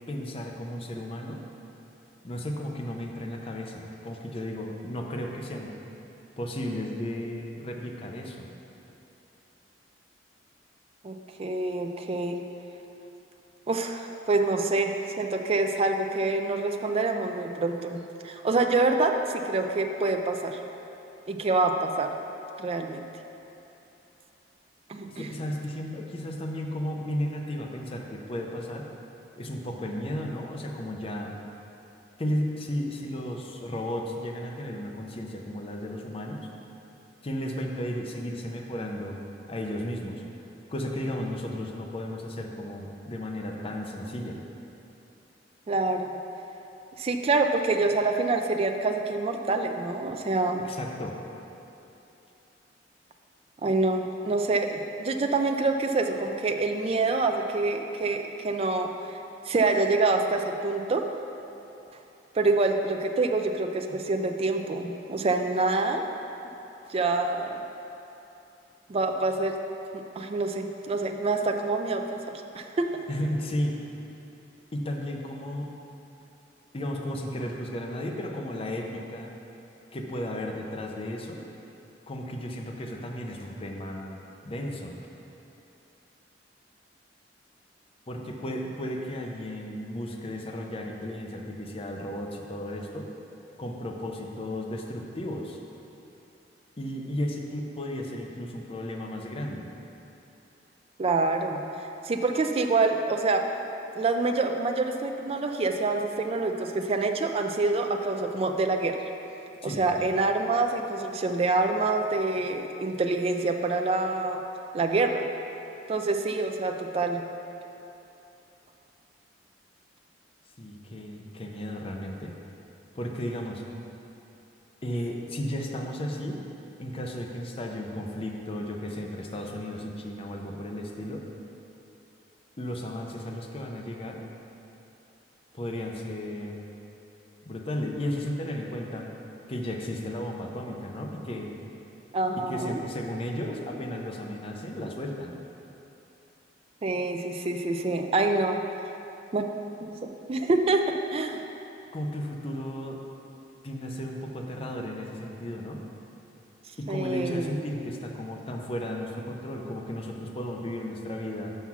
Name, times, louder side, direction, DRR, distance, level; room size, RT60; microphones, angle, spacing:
voice 1, 0.1-1.4 2.2-5.7 6.4-8.5 25.1-28.8 29.4-31.3 32.2-36.5 37.2-39.2 39.5-40.2 40.7-44.4 50.6-51.2 73.1-73.8 74.7-75.7 76.7-79.3 79.9-81.4 82.1-85.0 88.1-93.1 93.6-95.6 96.8-99.7 109.6-110.1 120.6-122.3 122.9-123.6 124.8-126.4 126.8-131.3 132.6-134.2 135.5-136.6 137.4-139.1 139.5-141.5 142.4-145.4 151.9-153.0 153.6-155.8 156.8-161.5, left 1 dB, 30° left, 1 dB, 0.6 m, -34 dB
voice 2, 11.0-12.4 13.7-14.9 15.2-20.6 21.3-22.1 22.6-23.0 24.9-25.3 45.7-46.2 47.0-50.7 53.6-54.7 55.0-59.2 59.5-61.0 62.3-66.1 66.9-67.6 68.9-69.6 70.2-72.2 72.5-72.9 101.0-101.6 102.1-103.5 103.9-109.0 109.6-114.4 114.7-115.3 115.9-117.2 142.1-142.8 146.8-148.6 149.3-149.5 149.8-150.8 151.1-151.4 156.9-157.6, right 3 dB, 35° right, 5 dB, 0.4 m, -26 dB
5.9 x 5.7 x 5.9 m, 2.9 s
head